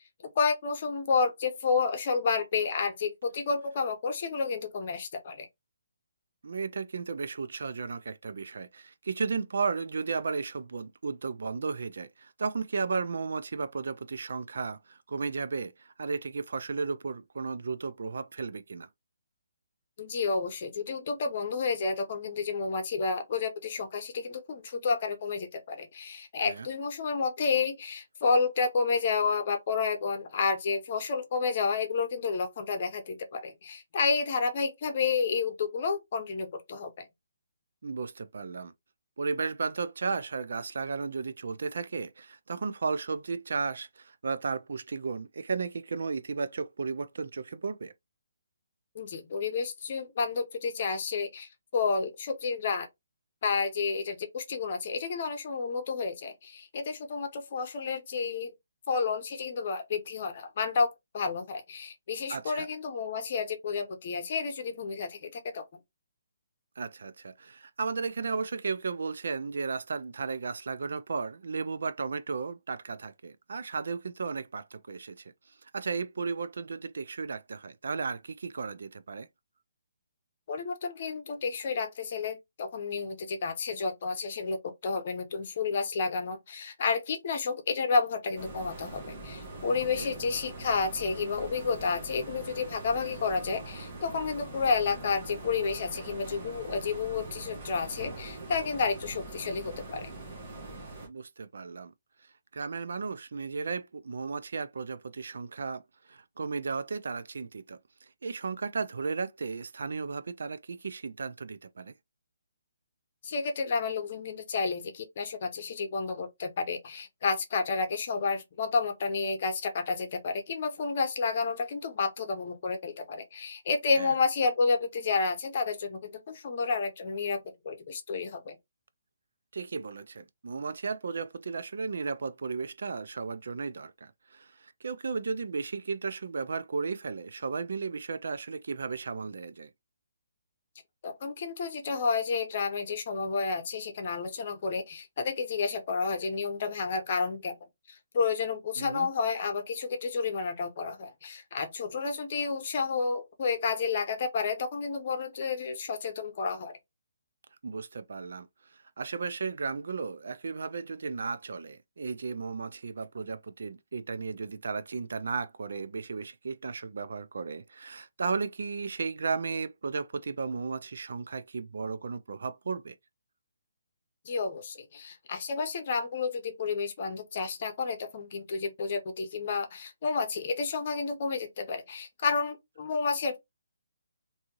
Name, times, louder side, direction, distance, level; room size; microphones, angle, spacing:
voice 1, 0.4-5.5 20.0-37.1 48.9-52.9 53.4-58.5 58.9-65.6 80.5-100.1 113.2-128.6 141.0-147.6 147.9-156.7 174.3-183.4, left 4 dB, 35° left, 0.8 m, -30 dB
voice 2, 6.4-18.9 26.5-26.7 37.8-38.7 39.2-47.9 62.3-62.7 66.8-75.3 75.6-79.3 90.0-90.1 101.1-101.9 102.5-105.8 106.1-107.8 108.2-111.9 124.0-124.1 129.5-139.7 148.8-149.1 157.6-158.5 158.7-172.9, right 4 dB, 65° right, 0.4 m, -34 dB
sound 1, 88.4-101.1, right 2 dB, 25° right, 1.3 m, -43 dB
3.5 x 2.7 x 3.0 m
hypercardioid pair, 175°, 0 cm